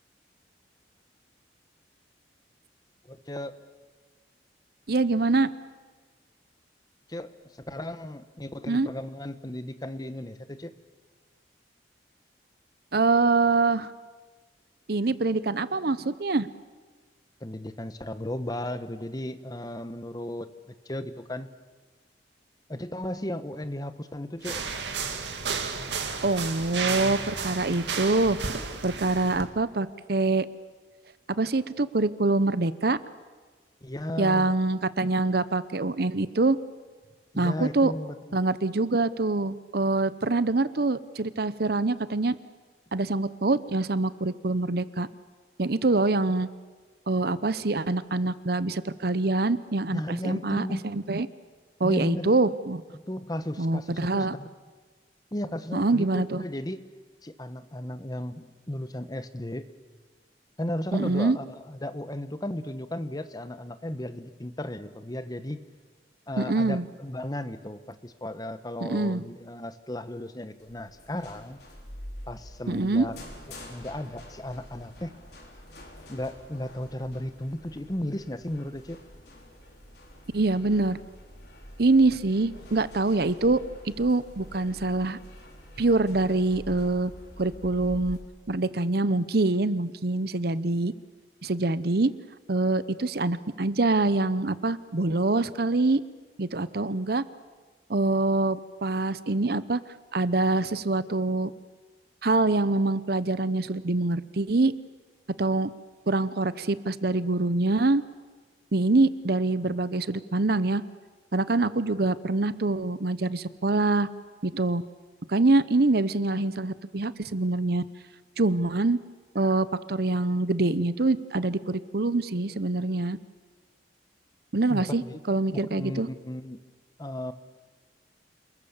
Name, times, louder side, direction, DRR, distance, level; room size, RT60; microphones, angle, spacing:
voice 1, 3.1-3.6 7.1-7.3 7.6-10.7 17.4-20.5 20.8-21.5 22.7-24.6 33.8-34.5 37.3-38.4 49.9-50.8 51.8-52.5 52.9-54.5 55.3-56.8 57.2-59.6 60.6-65.6 66.3-71.6 72.3-73.2 73.7-75.1 76.1-79.0 124.7-126.6 127.0-127.3, left 1 dB, 20° left, 12 dB, 1.1 m, -35 dB
voice 2, 4.9-5.5 8.7-8.9 12.9-13.9 14.9-16.5 26.2-28.4 28.8-30.5 31.3-33.0 34.2-36.6 37.4-37.9 38.3-42.4 42.9-45.1 45.6-46.5 47.1-51.3 51.8-52.8 53.6-54.3 55.7-56.4 60.9-61.4 66.4-66.8 68.8-69.2 72.7-73.1 80.3-81.0 81.8-83.6 83.8-85.2 85.8-87.1 87.4-88.2 88.5-90.9 91.4-92.1 92.5-96.0 96.4-97.2 97.9-99.8 100.1-101.5 102.2-104.7 105.4-105.7 106.1-108.0 108.7-110.8 111.3-114.1 114.4-114.8 115.3-117.8 118.4-119.0 119.3-123.2 124.5-125.0 125.3-126.1, right 2 dB, 60° right, 15 dB, 0.8 m, -25 dB
stairs steps, 24.4-29.5, right 5 dB, 85° right, 2.3 m, -32 dB
sound 1, 70.6-88.2, equal, 65° left, 4.6 m, -46 dB
28.5 x 21.0 x 7.3 m, 1.4 s
head